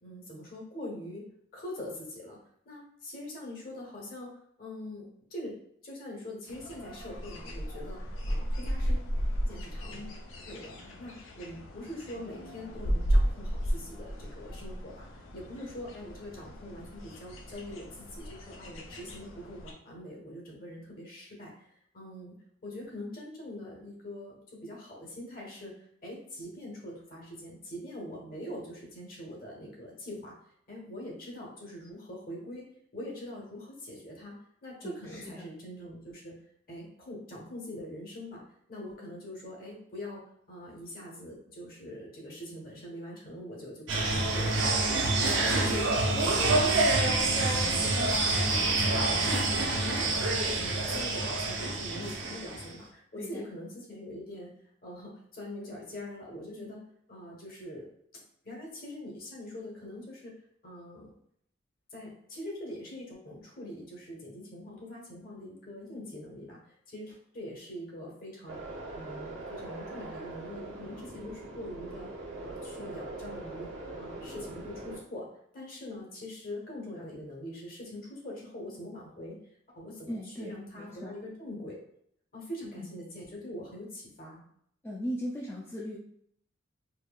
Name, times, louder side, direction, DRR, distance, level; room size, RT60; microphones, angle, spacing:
voice 1, 0.0-1.3 1.5-2.4 2.6-4.3 4.6-5.5 5.8-9.0 9.4-22.4 22.6-25.7 26.0-30.3 30.7-32.6 32.9-34.3 34.6-36.3 36.7-38.4 38.7-40.2 40.5-44.6 44.9-47.1 47.4-50.2 50.6-54.5 54.8-56.8 57.1-57.9 58.4-60.3 60.6-61.1 61.9-68.6 68.9-72.1 72.4-73.7 74.0-75.3 75.5-79.4 79.7-81.8 82.3-84.4, left 1 dB, 45° left, -2 dB, 1.2 m, -43 dB
sound 1, 6.5-19.7, equal, 80° left, 0.6 m, -34 dB
voice 2, 34.8-35.5 48.8-49.0 53.2-53.5 80.1-81.2 82.7-82.9 84.8-86.0, equal, 10° left, -4 dB, 0.4 m, -38 dB
sound 2, 43.9-52.6, right 2 dB, 70° right, 0.7 m, -27 dB
sound 3, 68.5-75.0, right 2 dB, 90° right, 1.1 m, -42 dB
4.6 x 2.6 x 2.4 m, 0.68 s
head